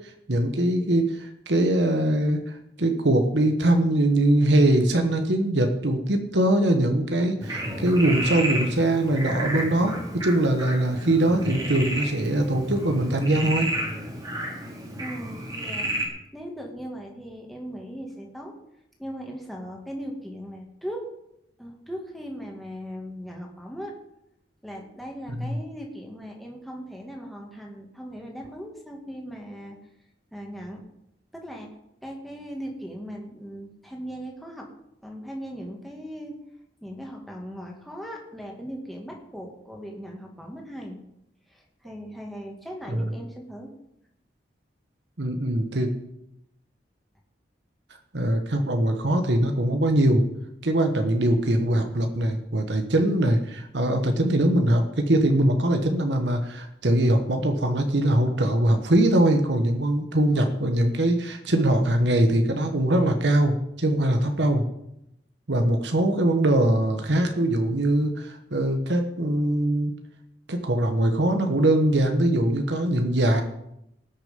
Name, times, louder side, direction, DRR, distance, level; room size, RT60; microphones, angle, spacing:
voice 1, 0.3-2.4 2.8-13.7 25.4-25.5 45.2-45.9 48.1-50.3 50.6-63.5 63.8-64.6 65.5-69.9 70.5-73.4, right 1 dB, 75° right, 5 dB, 1.3 m, -22 dB
Frog, 7.4-16.1, right 1 dB, 20° right, 2.6 m, -31 dB
voice 2, 15.0-15.9 16.3-18.5 19.0-21.0 21.6-23.9 24.6-29.8 30.3-30.8 31.4-31.7 32.0-34.7 35.0-36.3 36.8-41.0 41.5-43.7, equal, ahead, -1 dB, 2.1 m, -38 dB
19.0 x 6.5 x 5.3 m, 0.80 s
head